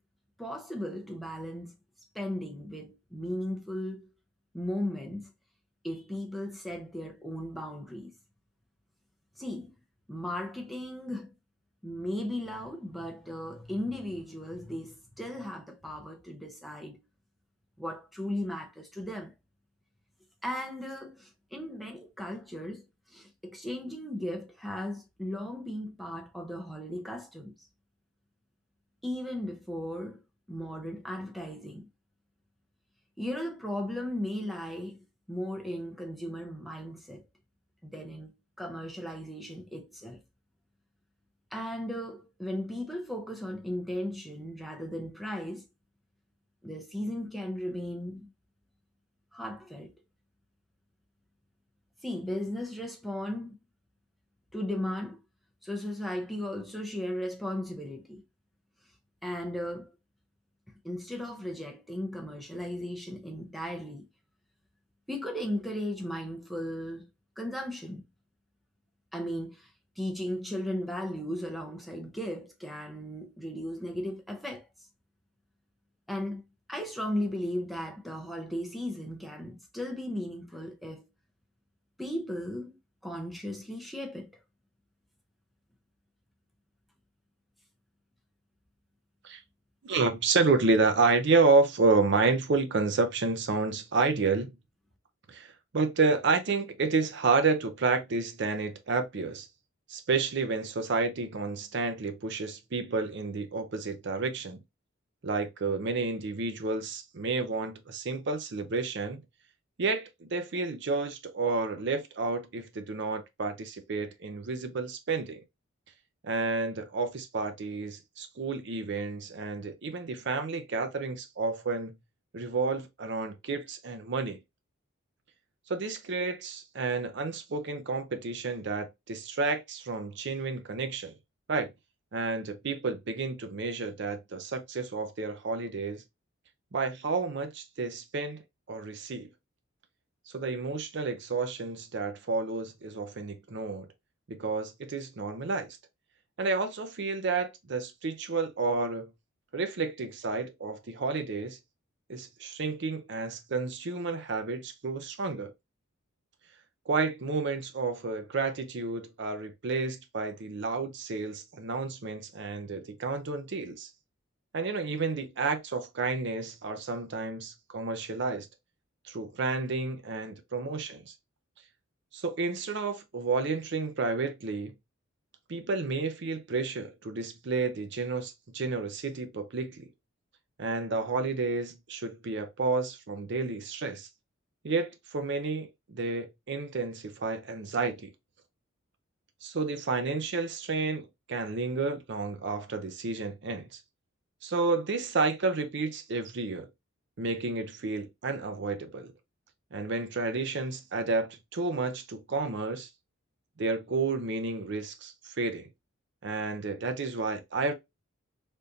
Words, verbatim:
possible to balance spending with meaningful moments if people set their own boundaries. See, marketing may be loud, but uh, individuals they still have the power to decide what truly matters to them. And uh, in many cultures, exchanging gift has long been part of the holiday customs, even before modern advertising. You know, the problem may lie more in consumer mindset than in commercialization itself. And uh, when people focus on intention rather than price, the season can remain heartfelt. See, business respond to demand, so society also share responsibility. And uh, instead of rejecting commercialization entirely, we could encourage mindful consumption. I mean, teaching children values alongside gifts can reduce negative effects. And I strongly believe that the holiday season can still be meaningful if people consciously shape it. Absolutely. The idea of uh, mindful consumption sounds ideal, but uh, I think it is harder to practice than it appears, especially when society constantly pushes people in the opposite direction. Like uh, many individuals may want a simple celebration, yet they feel judged or left out if they do not participate in visible spending. And office parties, school events, and even the family gatherings often revolve around gifts and money. So, this creates an unspoken competition that distracts from genuine connection, right? And people begin to measure that the success of their holidays by how much they spend or receive. So, the emotional exhaustions that follows is often ignored because it is normalized. And I also feel that the spiritual or reflective side of the holidays is shrinking as consumer habits grow stronger. Quiet moments of uh, gratitude are replaced by the loud sales announcements and uh, the countdown deals. And you know, even the acts of kindness are sometimes commercialized through branding and promotions. So instead of volunteering privately, people may feel pressure to display the generos- generosity publicly. And the holidays should be a pause from daily stress. Yet, for many, they intensify anxiety. So, the financial strain can linger long after the season ends. So, this cycle repeats every year, making it feel unavoidable. And when traditions adapt too much to commerce, their core meaning risks fading. And that is why I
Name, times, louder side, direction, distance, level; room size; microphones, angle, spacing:
voice 1, 0.4-1.7 2.1-4.1 4.5-5.3 5.8-8.1 9.4-9.7 10.1-11.3 11.8-17.0 17.8-19.3 20.4-27.5 29.0-30.2 30.5-31.9 33.2-35.0 35.3-37.2 37.8-40.2 41.5-45.6 46.6-48.3 49.3-49.9 52.0-53.6 54.5-55.2 55.6-58.2 59.2-59.9 60.8-64.1 65.1-67.1 67.4-68.0 69.1-74.7 76.1-76.4 76.7-81.0 82.0-82.8 83.0-84.3, left 1 dB, ahead, 0.6 m, -36 dB
voice 2, 89.8-94.5 95.3-99.5 99.9-104.6 105.2-109.2 109.8-115.4 116.2-121.9 122.3-124.4 125.7-131.1 131.5-131.7 132.1-136.0 136.7-138.4 138.7-139.3 140.3-143.9 144.3-145.8 146.4-149.1 149.5-151.6 152.1-155.5 156.9-163.9 164.5-168.5 169.1-171.1 172.1-174.7 175.5-179.9 180.6-184.1 184.6-188.1 189.4-193.8 194.4-196.7 197.2-199.1 199.7-202.9 203.6-205.7 206.2-207.7, right 3 dB, 55° right, 0.5 m, -30 dB
3.5 x 2.5 x 2.7 m
head